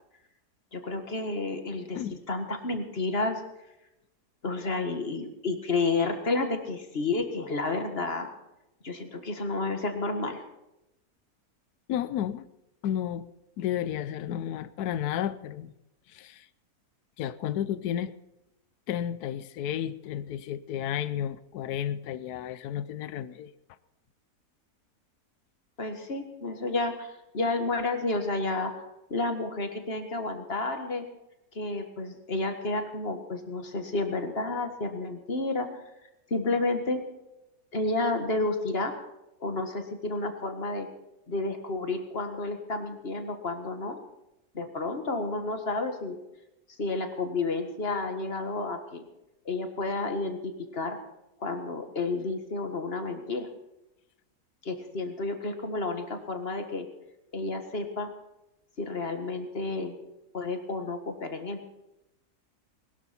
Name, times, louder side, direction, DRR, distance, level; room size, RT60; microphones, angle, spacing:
voice 1, 0.7-3.4 4.4-8.3 8.8-10.4 25.8-28.7 29.1-31.1 31.6-35.7 36.3-37.0 37.7-38.9 39.4-40.9 41.3-44.0 44.5-46.2 46.8-49.0 49.5-51.0 51.4-53.5 54.6-56.9 57.3-58.1 58.8-60.0 60.3-61.6, left 3 dB, 40° left, 6 dB, 1.9 m, -31 dB
voice 2, 11.9-12.5 12.8-13.3 13.6-15.7 16.1-16.5 17.2-18.2 18.9-23.5, left 10 dB, 75° left, 16 dB, 1.2 m, -32 dB
21.0 x 12.5 x 4.4 m, 0.91 s
omnidirectional pair, 1.7 m